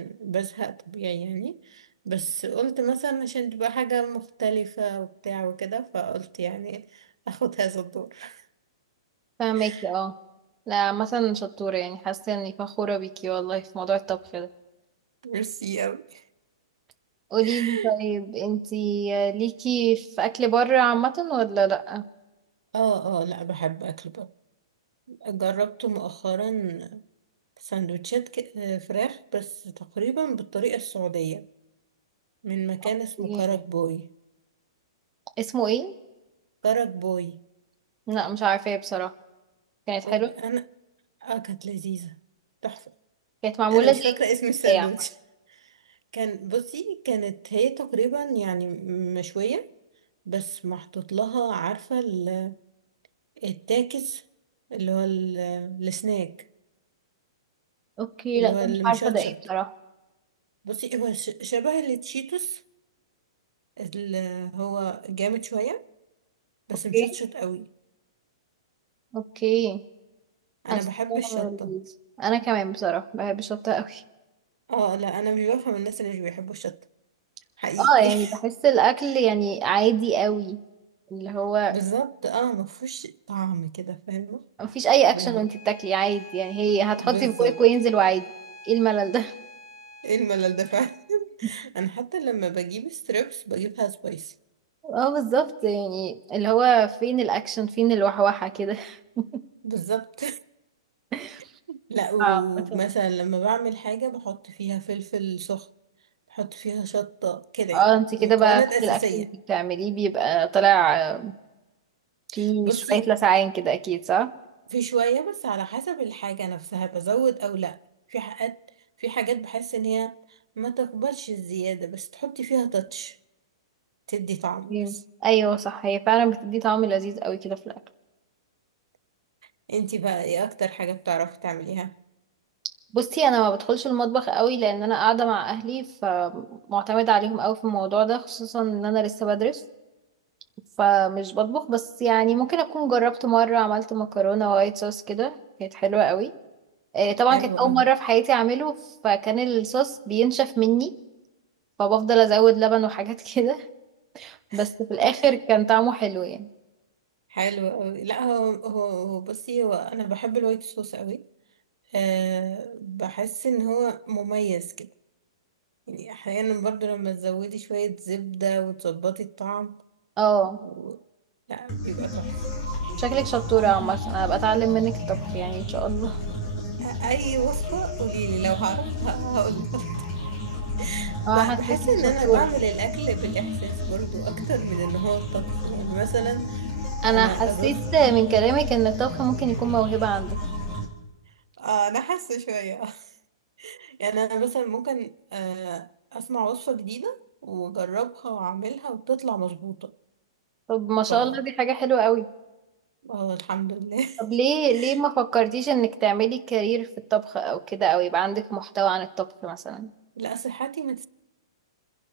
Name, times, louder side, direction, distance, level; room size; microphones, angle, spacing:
voice 1, 0.0-8.4 9.6-9.9 15.2-16.2 17.4-17.9 22.7-24.3 25.1-27.0 27.7-31.5 32.4-34.1 36.6-37.4 40.0-40.6 41.2-42.1 42.6-42.8 43.7-45.1 46.1-49.7 50.3-52.6 53.4-54.2 54.7-56.4 58.3-59.4 60.6-62.6 63.8-65.8 66.7-67.7 70.6-71.8 74.7-76.8 77.6-78.3 81.7-84.4 85.1-85.4 87.0-87.6 90.0-94.3 99.6-100.4 101.7-105.7 106.3-107.9 108.2-109.2 112.3-113.0 114.7-117.8 118.1-118.6 119.0-120.2 120.6-123.2 124.1-124.9 129.7-132.0 147.3-147.9 154.5-154.6 157.3-161.2 161.9-164.9 165.9-169.8 170.4-171.0 171.5-172.3 176.8-179.9 180.8-186.7 187.1-187.8 191.6-193.0 193.6-199.9 201.1-201.4 203.0-204.2 204.8-204.9 210.2-211.1, right 8 dB, 80° right, 0.5 m, -27 dB
voice 2, 9.4-10.1 10.7-14.5 17.3-22.0 33.2-33.4 35.4-36.0 38.1-39.1 39.9-40.3 43.4-44.1 44.7-44.9 58.0-59.7 66.9-67.1 69.1-69.8 70.7-70.8 71.1-71.8 72.2-74.0 77.8-80.6 81.1-81.8 84.6-88.3 88.6-89.3 94.8-99.2 101.1-101.4 102.2-102.4 102.7-102.8 107.7-111.3 112.3-114.3 124.7-124.9 125.2-127.7 132.9-139.6 140.8-146.3 146.9-148.8 149.0-150.9 151.8-153.6 154.1-156.5 170.2-170.6 173.0-176.2 181.3-182.0 182.3-182.5 187.0-190.4 200.7-202.3 204.2-209.9, right 9 dB, 15° right, 0.7 m, -23 dB
Bowed string instrument, 85.4-91.1, left 2 dB, 40° left, 4.6 m, -46 dB
sound 1, 171.7-190.8, left 1 dB, 20° left, 2.3 m, -31 dB
27.5 x 11.0 x 4.5 m
hypercardioid pair, 175°, 3 cm